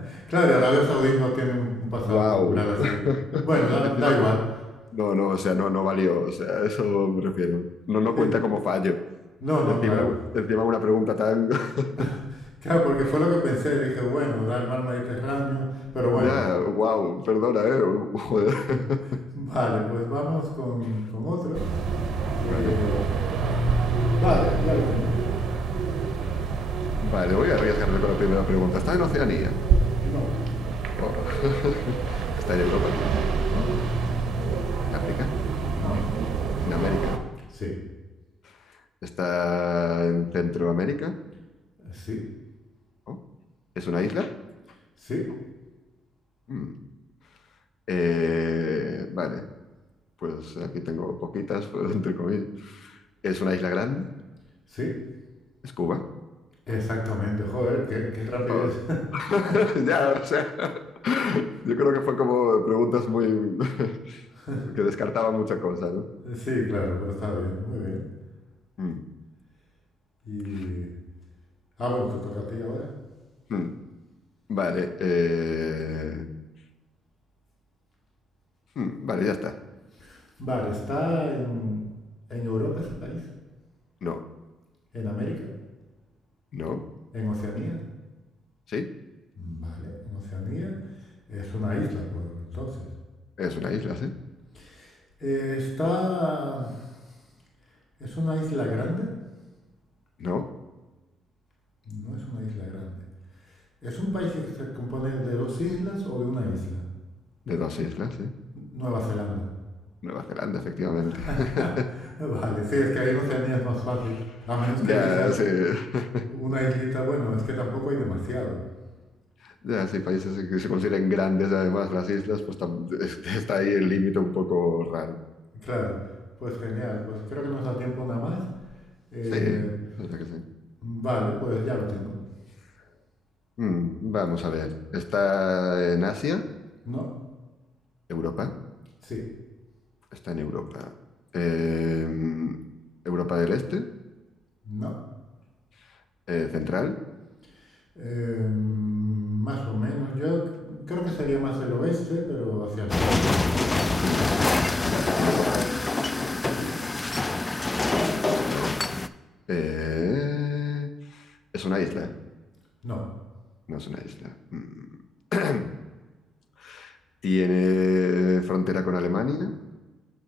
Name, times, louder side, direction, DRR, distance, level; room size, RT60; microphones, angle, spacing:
voice 1, 0.0-3.0 3.4-4.4 8.2-8.4 9.4-10.1 12.0-12.1 12.6-16.4 18.7-18.8 19.3-21.7 22.4-23.0 24.1-25.2 30.0-30.3 33.5-33.7 35.8-36.0 37.5-37.8 41.8-42.2 45.0-45.3 54.7-55.0 56.7-59.0 59.4-59.6 64.4-64.7 66.2-68.1 70.3-70.9 71.8-72.9 80.0-81.8 82.3-83.2 84.9-85.5 87.1-87.8 89.4-90.8 91.3-92.9 94.5-94.9 95.2-96.8 98.0-99.1 101.9-102.9 103.8-106.8 108.5-109.5 111.0-111.7 112.0-114.2 114.5-115.3 116.3-118.6 125.6-126.0 126.4-128.5 129.1-129.7 130.8-132.2 136.9-137.1 139.0-139.2 144.7-144.9 148.0-153.2 156.5-156.7 162.8-163.0, left 1 dB, 40° left, -2 dB, 1.9 m, -27 dB
voice 2, 2.1-3.5 4.0-4.2 4.9-9.0 9.7-11.9 16.1-19.0 22.5-22.8 26.3-26.4 27.0-29.5 31.0-33.0 34.9-35.3 36.6-37.2 39.0-41.1 43.1-43.2 43.8-44.3 46.5-46.7 47.9-49.4 50.2-53.0 53.2-54.1 55.8-56.0 58.5-58.7 59.1-64.2 64.5-66.1 68.8-69.0 70.5-70.7 73.5-73.7 74.5-76.3 78.8-79.5 84.0-84.2 86.5-86.8 88.7-88.9 93.4-94.1 100.2-100.5 107.5-108.3 110.0-111.9 114.6-116.3 119.4-125.2 129.3-129.7 130.0-130.4 133.6-136.4 138.1-138.6 140.1-140.9 141.3-142.6 143.0-143.9 146.3-147.0 154.0-154.3 154.8-155.7 158.1-158.8 159.5-161.2 161.5-162.1 163.7-164.9 165.3-165.7 166.6-166.9 167.2-169.5, left 4 dB, 65° left, 9 dB, 0.6 m, -26 dB
sound 1, 21.5-37.2, right 4 dB, 70° right, 0.7 m, -26 dB
sound 2, 152.9-159.1, left 2 dB, 20° left, 0.3 m, -25 dB
6.6 x 6.2 x 4.0 m, 1.2 s
cardioid pair, 90°, 0 cm